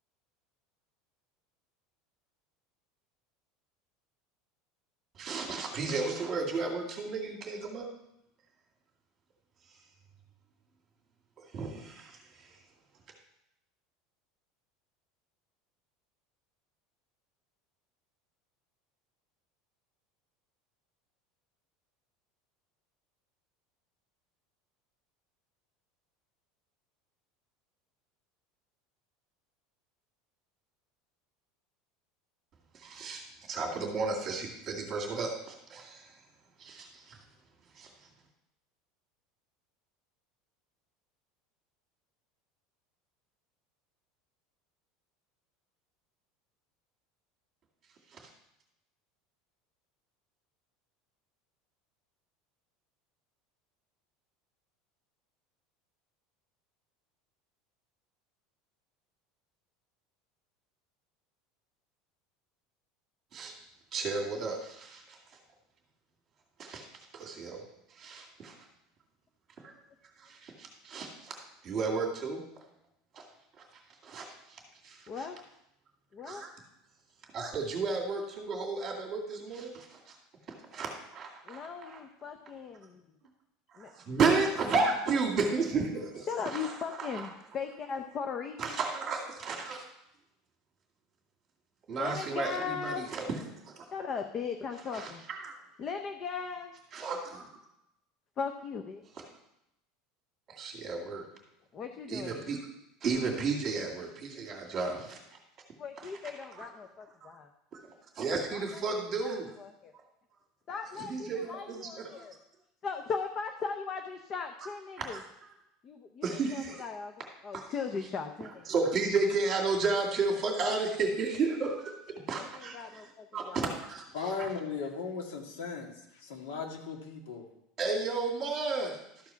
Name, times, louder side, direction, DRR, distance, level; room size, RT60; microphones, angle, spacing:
voice 1, 5.2-7.8 11.5-12.2 32.8-35.3 35.7-36.0 36.6-37.2 37.8-37.9 63.3-63.5 63.9-65.0 66.6-66.8 67.1-67.6 68.0-68.5 70.2-72.4 73.1-73.2 74.0-74.3 74.8-75.0 76.2-76.5 77.3-80.1 80.7-82.0 84.1-86.7 87.0-87.1 88.6-89.8 91.9-93.4 94.9-95.6 96.9-97.5 100.5-101.2 102.1-102.6 103.0-105.2 106.6-106.7 108.2-109.5 111.0-112.2 115.0-115.2 116.2-116.8 117.5-117.6 118.7-121.9 122.3-123.0 123.3-124.1 127.8-129.0, right 4 dB, 25° right, -1 dB, 2.3 m, -32 dB
voice 2, 75.1-75.4 76.1-76.4 81.5-83.0 83.8-83.9 84.2-84.4 84.7-84.9 86.3-88.8 91.9-93.1 93.9-95.2 95.8-96.7 98.4-99.0 101.7-102.5 105.8-107.5 108.5-108.9 109.2-109.9 110.7-112.4 112.8-115.2 115.8-117.1 117.4-118.7 122.4-123.7, left 5 dB, 30° left, 6 dB, 0.6 m, -38 dB
voice 3, 124.1-127.4, left 5 dB, 85° left, 2 dB, 2.0 m, -37 dB
13.0 x 4.7 x 5.8 m, 0.83 s
cardioid pair, 165°, 0 cm